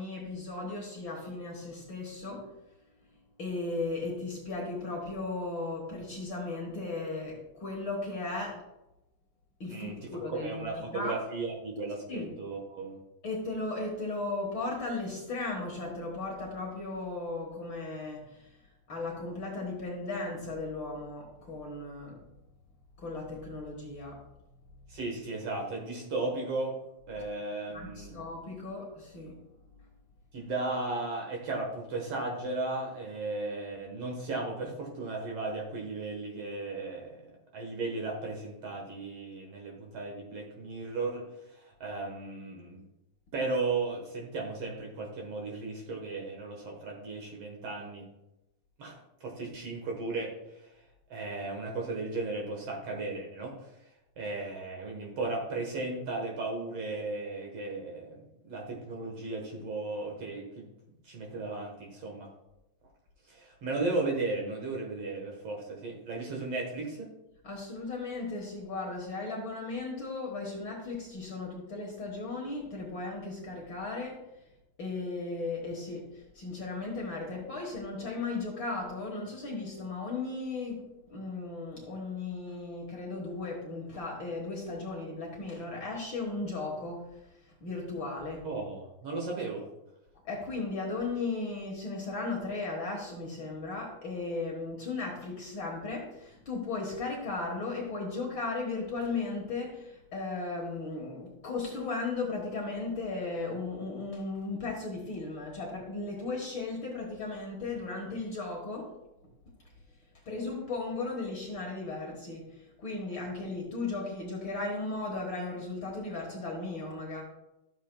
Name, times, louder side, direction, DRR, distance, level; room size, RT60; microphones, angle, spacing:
voice 1, 0.0-2.5 3.4-8.6 9.6-11.2 12.1-12.3 13.2-18.5 18.9-22.2 23.0-24.2 24.6-24.9 27.7-29.4 67.4-74.2 74.8-88.5 90.2-108.9 110.3-117.2, left 3 dB, 50° left, -2 dB, 1.8 m, -36 dB
voice 2, 10.3-13.0 24.9-26.8 27.1-28.2 30.3-37.2 37.5-41.2 41.8-42.8 43.3-48.1 48.8-50.7 51.1-53.6 54.2-60.7 61.1-62.3 63.3-67.1 88.4-89.7, right 3 dB, 60° right, 0 dB, 2.1 m, -35 dB
12.5 x 7.3 x 2.2 m, 0.93 s
omnidirectional pair, 3.5 m